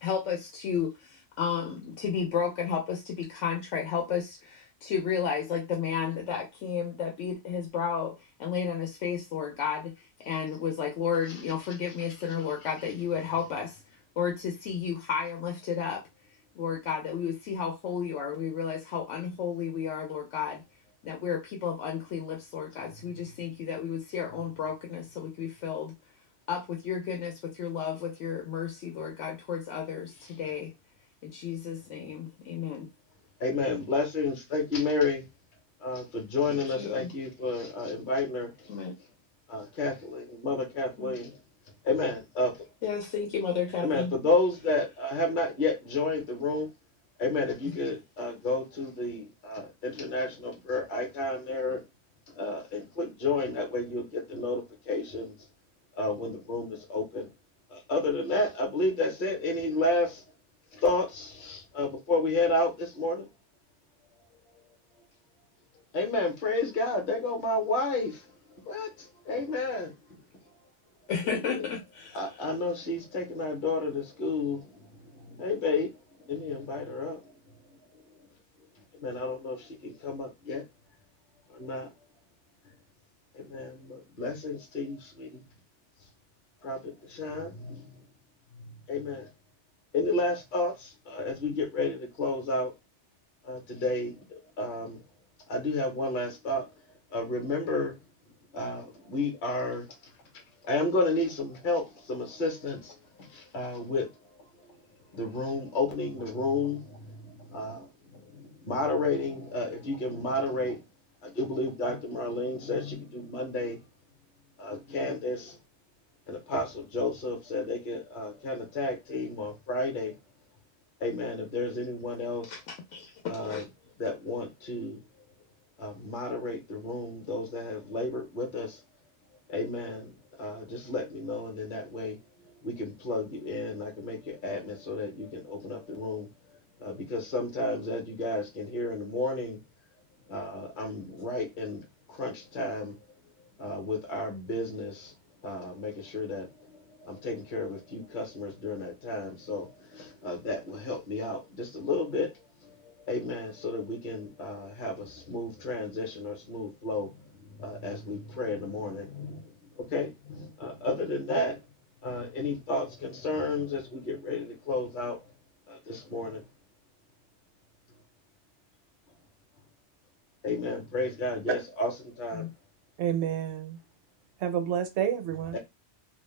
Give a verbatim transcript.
Help us to um to be broken, help us to be contrite, help us to realize, like the man that came that beat his brow and laid on his face, Lord God, and was like, Lord, you know, forgive me a sinner, Lord God, that you would help us, Lord, to see you high and lifted up, Lord God, that we would see how holy you are. We realize how unholy we are, Lord God, that we're people of unclean lips, Lord God. So we just thank you that we would see our own brokenness so we can be filled up with your goodness, with your love, with your mercy, Lord God, towards others today. In Jesus' name, amen. Amen. Blessings. Thank you, Mary, uh, for joining us. Thank you for uh, inviting her. Amen. Uh, Kathleen, Mother Kathleen. Amen. Uh, yes, thank you, Mother Kathleen. Amen. For those that uh, have not yet joined the room, amen, if you could uh, go to the uh, international prayer icon there uh, and click join. That way you'll get the notifications uh, when the room is open. Uh, other than that, I believe that's it. Any last thoughts uh, before we head out this morning? Amen. Praise God. There go my wife. What? Amen. I, I know she's taking our daughter to school. Hey, babe. Let me invite her up. Amen. I don't know if she can come up yet or not. Amen. But blessings to you, sweetie. Prophet Deshaun. Amen. Any last thoughts uh, as we get ready to close out uh, today? Um, I do have one last thought. Uh, remember, uh, we are, I am going to need some help, some assistance uh, with the room, opening the room, uh, moderating. Uh, if you can moderate, I do believe Doctor Marlene said she could do Monday. Uh, Candace and Apostle Joseph said they could uh, kind of tag team on Friday. Amen. If there's anyone else uh, that want to uh, moderate the room, those that have labored with us, amen, uh, just let me know, and then that way we can plug you in. I can make you admin so that you can open up the room. Uh, because sometimes, as you guys can hear in the morning, uh, I'm right in crunch time uh, with our business, uh, making sure that I'm taking care of a few customers during that time. So uh, that will help me out just a little bit. Amen. So that we can uh, have a smooth transition or smooth flow uh, as we pray in the morning. Okay. Uh, other than that, uh, any thoughts, concerns as we get ready to close out uh, this morning? Amen. Praise God. Yes. Awesome time. Amen. Have a blessed day, everyone.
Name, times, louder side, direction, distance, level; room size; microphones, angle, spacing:
voice 1, 0.0-13.8 14.2-16.0 16.6-20.6 21.0-25.9 26.5-30.7 31.2-32.9 36.5-37.1 38.7-39.0 41.0-41.1 42.8-44.1 47.6-47.8 71.1-72.5 122.5-123.6 172.3-172.5, left 7 dB, 85° left, 0.9 m, -32 dB
voice 2, 33.4-35.2 35.8-38.5 39.5-41.3 41.8-42.5 43.8-46.7 47.2-51.8 52.4-55.3 56.0-57.3 57.7-60.2 60.7-63.3 65.9-68.2 68.7-68.9 69.3-69.9 71.3-71.6 72.1-74.6 75.3-75.9 76.3-77.2 79.0-80.6 81.5-81.9 83.4-85.4 86.6-87.8 88.9-89.3 89.9-92.7 93.4-94.2 94.6-95.0 95.5-96.6 97.1-97.9 98.5-99.8 100.7-102.9 103.3-104.1 105.1-107.0 107.5-107.8 108.3-110.8 111.2-113.8 114.6-115.6 116.3-120.1 121.0-122.6 123.3-123.6 124.0-125.0 125.8-128.8 129.5-130.1 130.4-132.2 132.6-136.3 136.8-139.6 140.3-141.8 142.1-143.0 143.6-145.1 145.4-146.5 147.0-152.3 153.1-157.1 157.6-159.4 159.8-161.6 162.0-165.2 165.7-166.4 170.4-172.4 175.5-175.6, left 2 dB, 50° left, 0.8 m, -31 dB
voice 3, 173.0-173.8 174.4-175.6, right 9 dB, 70° right, 0.8 m, -29 dB
2.4 x 2.0 x 3.1 m
omnidirectional pair, 1.2 m